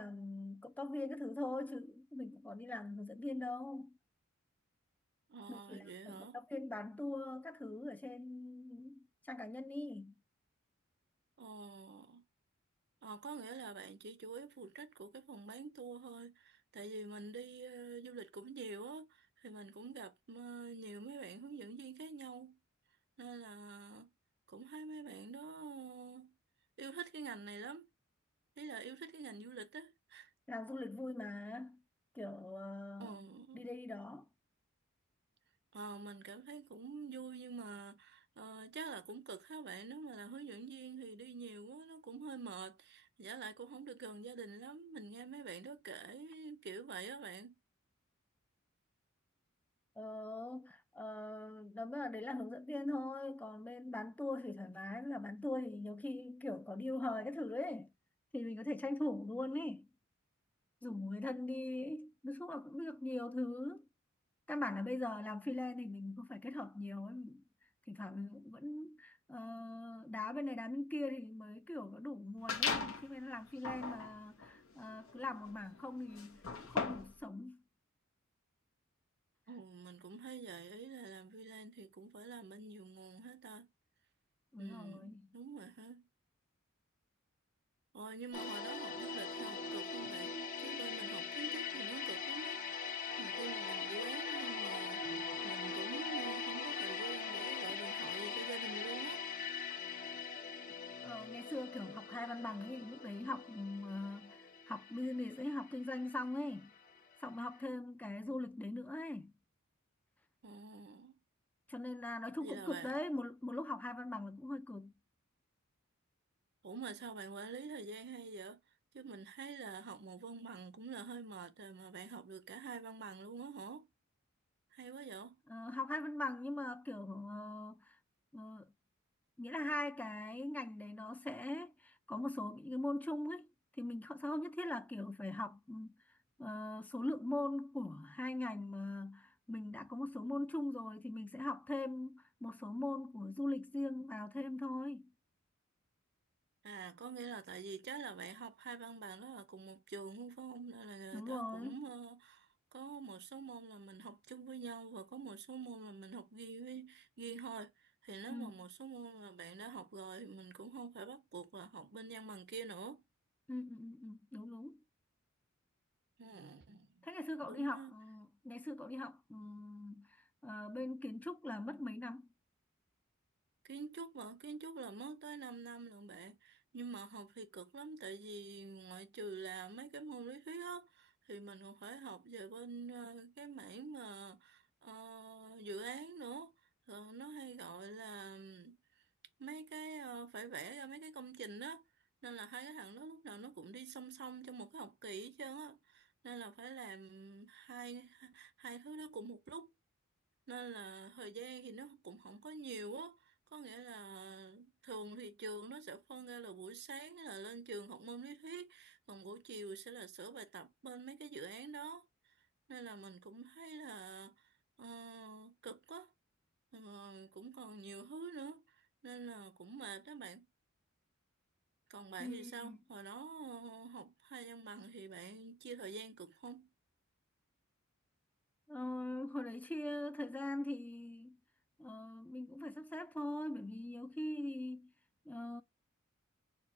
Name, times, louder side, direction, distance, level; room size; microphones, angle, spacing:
voice 1, 0.0-4.0 5.5-10.2 30.5-31.8 32.1-33.2 33.5-34.3 50.0-57.9 58.3-59.9 60.8-63.9 64.5-67.4 67.9-77.6 84.5-85.3 101.0-106.7 107.2-109.3 111.7-114.9 125.5-128.0 128.3-128.7 129.4-133.5 133.8-136.0 136.4-145.1 151.1-151.8 158.3-158.5 163.5-164.8 167.0-170.1 170.4-172.3 222.2-222.8 228.7-231.4 231.8-234.9 235.3-235.6, left 1 dB, 10° left, 0.4 m, -42 dB
voice 2, 5.3-6.4 11.4-12.2 13.0-22.6 23.2-24.1 24.5-26.4 26.8-27.9 28.6-30.3 33.0-33.7 35.7-47.6 79.5-83.7 84.6-86.0 87.9-99.2 110.4-111.2 112.4-112.9 116.6-118.6 118.9-123.9 124.7-125.4 146.6-157.7 158.0-163.0 166.2-167.1 167.4-168.0 173.7-186.5 186.9-188.8 189.4-191.8 192.2-199.7 200.5-212.0 212.7-214.3 214.8-216.1 216.7-218.6 219.0-220.5 221.9-226.7, right 4 dB, 55° right, 0.6 m, -48 dB
sound 1, 72.5-73.1 73.6-77.2, left 5 dB, 70° left, 1.0 m, -39 dB
sound 2, 88.3-107.2 107.4-107.6, left 5 dB, 40° left, 0.8 m, -42 dB
4.4 x 2.3 x 4.2 m
head